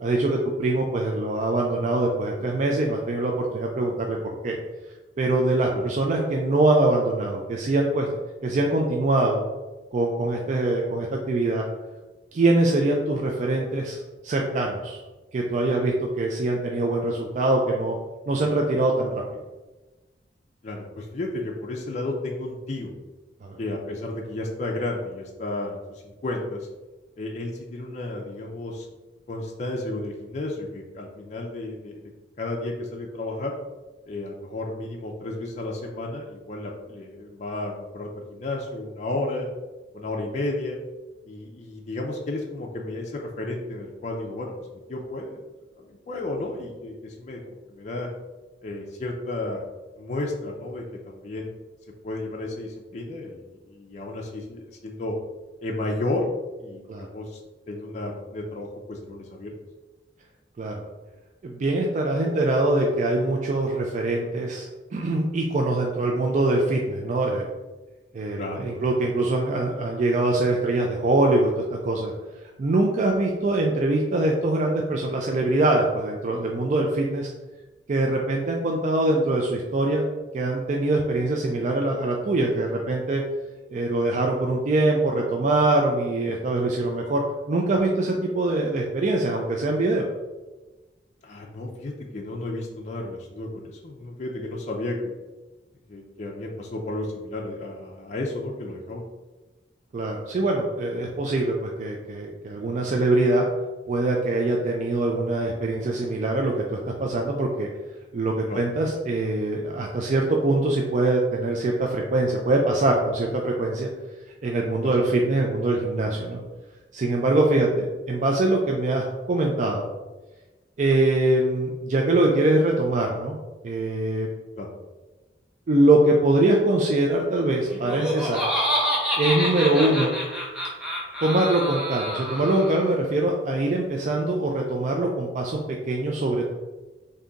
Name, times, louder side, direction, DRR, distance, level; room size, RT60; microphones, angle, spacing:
voice 1, 0.0-4.2 4.4-4.6 5.2-8.1 8.4-9.4 9.9-11.6 12.3-15.0 15.3-18.0 18.3-19.2 23.4-23.6 56.9-57.1 60.6-60.8 61.4-64.7 64.9-67.5 68.1-72.1 72.6-77.3 77.9-80.1 80.3-83.2 83.7-87.2 87.5-90.0 99.9-103.4 103.9-107.7 108.1-113.9 114.4-116.4 116.9-119.9 120.8-123.4 123.6-124.3 125.7-128.4 129.1-130.2 131.2-136.5, right 2 dB, 45° right, 0 dB, 0.4 m, -23 dB
voice 2, 20.6-22.9 23.6-26.7 27.2-28.9 29.3-32.0 32.4-33.5 34.1-39.5 39.9-40.8 41.3-45.4 45.8-48.1 48.6-49.6 50.0-51.6 52.0-55.1 55.6-56.2 56.6-57.4 57.7-59.6 68.4-68.9 91.2-95.1 95.9-99.0 108.5-108.6 114.8-114.9 124.6-124.7, left 2 dB, 40° left, -1 dB, 0.4 m, -32 dB
Laughter, 127.7-132.9, equal, 5° right, 0.7 m, -27 dB
3.5 x 2.7 x 3.8 m, 1.2 s
head